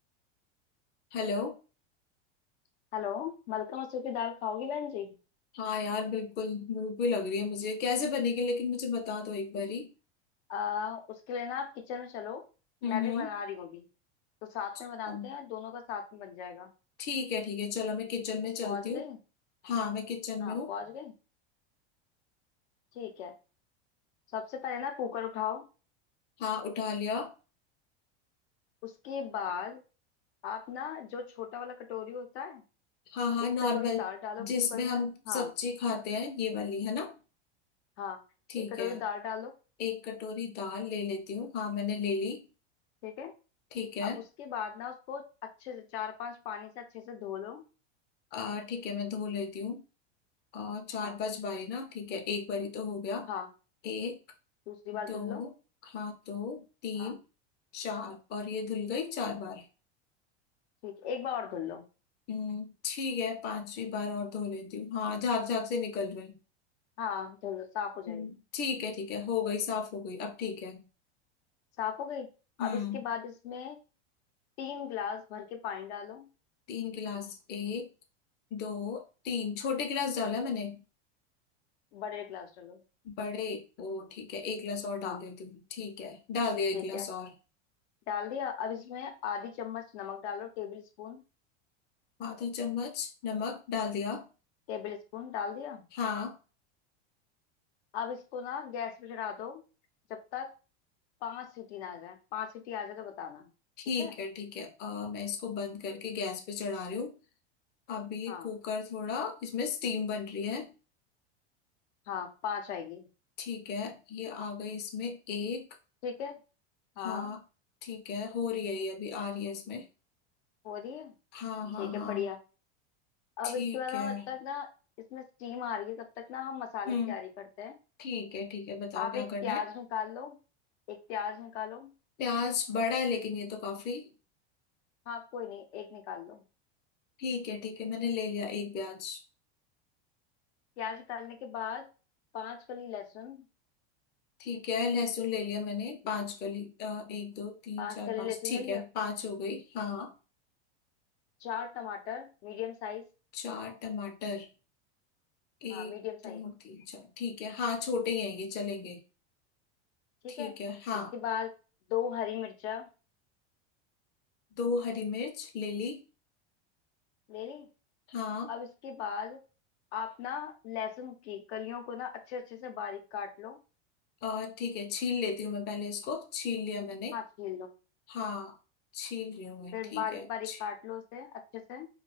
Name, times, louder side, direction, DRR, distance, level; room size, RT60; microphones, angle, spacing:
voice 1, 1.1-1.6 5.5-9.9 12.8-13.3 15.1-15.3 17.0-19.0 19.6-20.7 26.4-27.3 33.1-34.0 34.4-37.1 38.5-39.0 39.8-42.5 43.7-44.2 48.3-49.8 50.5-53.3 53.8-54.2 54.9-55.5 55.8-57.2 57.7-59.7 62.3-66.4 68.1-70.8 72.6-73.0 76.7-77.9 78.5-80.8 83.0-87.3 92.2-94.3 95.9-96.4 103.8-107.1 107.9-110.7 113.4-115.7 117.0-117.4 117.8-119.9 121.3-122.3 123.4-124.2 126.9-127.1 128.0-129.6 132.2-134.1 137.2-139.2 144.4-150.1 153.3-154.5 155.6-155.9 156.3-159.0 160.3-161.1 164.6-166.0 168.1-168.5 174.2-177.1 178.1-178.6 178.9-180.6, left 5 dB, 30° left, 3 dB, 0.5 m, -34 dB
voice 2, 2.9-5.2 10.5-12.4 12.8-13.8 14.5-16.7 18.6-19.2 20.4-21.1 22.9-23.3 24.3-25.6 28.8-29.8 30.4-32.6 33.4-35.5 38.0-38.2 38.5-39.5 43.0-43.3 44.0-47.6 51.0-51.2 53.3-53.5 54.7-55.5 57.0-57.1 60.8-61.8 67.0-68.4 71.8-72.3 72.6-73.8 74.6-76.3 81.9-82.8 85.0-85.2 86.7-87.0 88.1-91.2 94.7-95.9 97.9-99.6 100.1-100.5 101.2-103.5 104.0-104.1 108.3-108.5 112.1-113.1 116.0-116.4 117.0-117.3 120.6-121.1 121.8-122.4 123.4-124.7 125.1-127.8 129.0-130.4 130.9-131.9 135.1-136.4 140.8-141.9 142.3-143.4 147.8-148.8 151.4-153.1 155.7-156.4 160.2-160.5 161.1-161.5 161.9-162.9 167.3-167.7 168.5-169.4 169.9-173.6 177.1-177.7 179.7-181.9, left 8 dB, 70° left, 5 dB, 0.6 m, -37 dB
2.2 x 2.2 x 3.1 m, 0.34 s
supercardioid pair, 115°, 33 cm